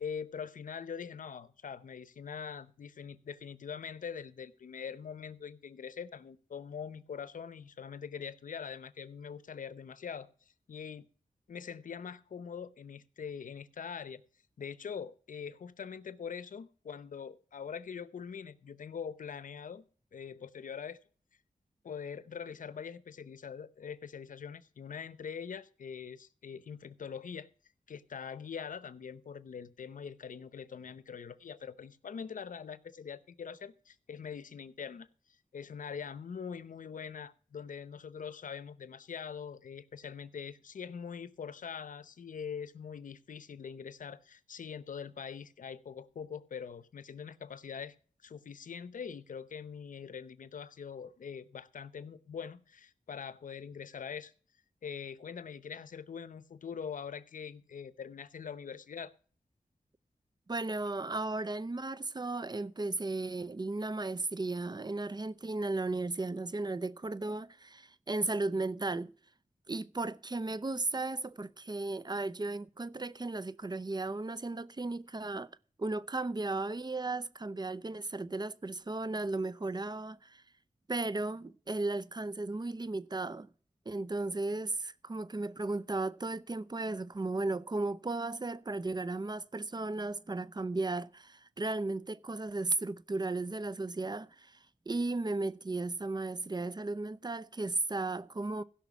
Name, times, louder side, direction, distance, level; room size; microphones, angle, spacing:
voice 1, 0.0-10.3 10.7-11.0 11.5-14.2 14.6-19.8 20.1-21.0 21.8-27.5 27.9-35.1 35.5-47.9 48.2-54.3 54.8-59.1, left 7 dB, 90° left, 0.7 m, -43 dB
voice 2, 60.5-69.1 69.7-75.5 75.8-80.4 80.9-83.5 83.9-94.6 94.9-98.6, right 2 dB, 35° right, 0.7 m, -35 dB
16.5 x 5.7 x 6.0 m
cardioid pair, 60°, 13 cm